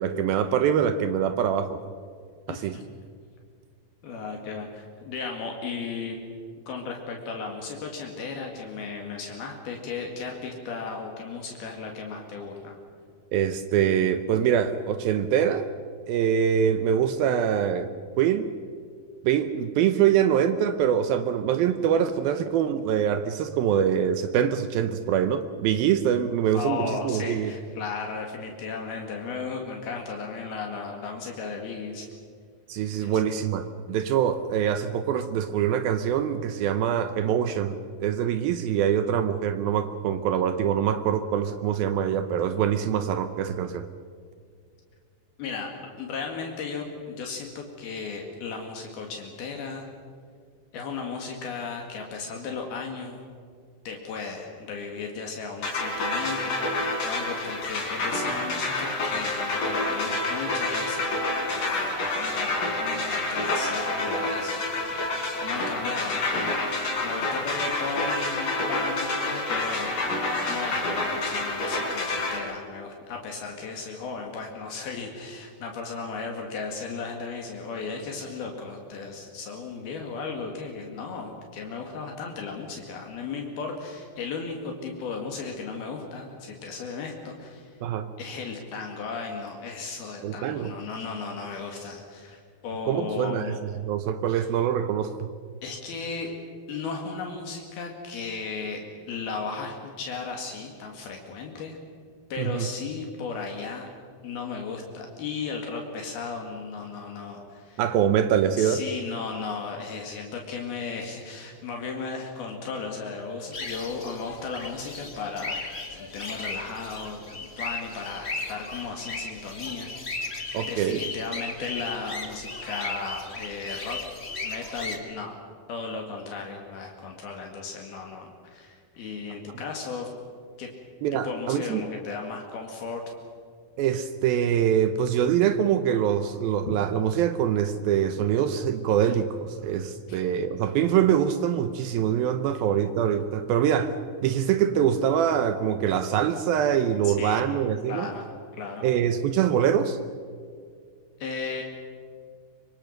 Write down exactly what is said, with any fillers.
La que me da para arriba y la que me da para abajo. Así. Ah, ya. Digamos, y con respecto a la música ochentera que me mencionaste, ¿qué, qué artista o qué música es la que más te gusta? Este, pues mira, ochentera. Eh, me gusta Queen. Pink, Pink Floyd ya no entra, pero, o sea, bueno, más bien te voy a responder así con eh, artistas como de setentas ochentas por ahí, ¿no? Bee Gees también me gustan Oh, muchísimo. sí, Bee Gees. claro, definitivamente. Me, me encanta también la, la, la música de Biggie. Sí, sí, es Sí, sí. buenísima. De hecho, eh, hace poco res- descubrí una canción que se llama Emotion. Es de Bee Gees y hay otra mujer no me, con colaborativo, no me acuerdo cuál es- cómo se llama ella, pero es buenísima esa, ro- esa canción. Mira, realmente yo, yo siento que la música ochentera es una música que a pesar de los años te puede revivir ya sea un sentimiento o algo porque es de esa música que cuando vos la escuchas decís como que, ah, mira, cómo creció las, cómo han cambiado las cosas. Me gusta el reggaetón actual, pero no dejo de escuchar la música ochentera. Me gusta- a pesar que soy joven, pues no soy una persona mayor, porque a veces la gente me dice, oye, es que sos loco, te, sos un viejo o algo, ¿qué? ¿Qué? No, que me gusta bastante la música, no me importa, el único tipo de música que no me gusta, si te soy honesto, Ajá. es el tango, ay no, eso de El tango, tango. no, no, no, no, no me gusta. ¿Cómo suena O ese? No sé cuál es, no lo reconozco. es que no es una música que la vas a escuchar así tan frecuente, pero Ujú. sí por allá no me gusta. Y el rock pesado, no, no, no. Ah, como metal y así, ¿verdad? Sí, no, no. Eh, siento que me, más bien me descontrolo. O sea, yo, us- yo a mí me gusta la música para sentirme relajado, y para estar como así en sintonía. Ok. Definitivamente la música eh, rock, metal, no, todo lo contrario, me descontrola, entonces no, no. Y en tu caso, ¿qué tipo de Mira, a mí música como sí. que te da más confort? Este, pues yo diría como que los, lo- la, la música con este, sonidos psicodélicos, este, o sea, Pink Floyd me gusta muchísimo, es mi banda favorita ahorita, pero mira, dijiste que te gustaba como que la salsa y lo Sí, urbano y así, ¿no? claro, claro. Eh, ¿escuchas boleros? Eh,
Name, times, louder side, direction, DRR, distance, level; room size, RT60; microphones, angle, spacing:
voice 1, 0.0-1.8 2.5-2.8 13.3-15.7 16.1-17.9 18.2-18.5 19.2-27.5 32.7-43.9 87.8-88.1 90.2-90.7 92.9-93.6 93.8-95.3 102.4-102.7 107.8-108.8 120.5-121.0 131.0-131.9 133.8-144.0 144.2-148.1 148.8-150.0, right 9 dB, 75° right, 10 dB, 2.5 m, -24 dB
voice 2, 2.5-2.8 4.0-6.2 6.7-12.8 26.5-32.1 33.0-33.2 45.4-49.9 50.7-53.2 53.9-69.9 70.5-87.8 88.2-93.6 94.3-94.4 95.6-96.3 96.7-98.8 99.1-101.8 102.3-103.9 104.2-107.8 108.6-117.2 117.6-124.0 124.4-125.4 125.7-130.1 130.6-130.7 131.2-133.0 136.7-136.8 140.1-140.2 147.0-147.5 147.9-148.9 151.2-151.6, left 4 dB, 70° left, 1 dB, 3.9 m, -35 dB
sound 1, 55.6-72.4, left 2 dB, 55° left, 6.1 m, -28 dB
sound 2, 113.5-125.0, left 3 dB, 35° left, 1.0 m, -36 dB
25.5 x 24.5 x 6.6 m, 2.1 s
omnidirectional pair, 4.5 m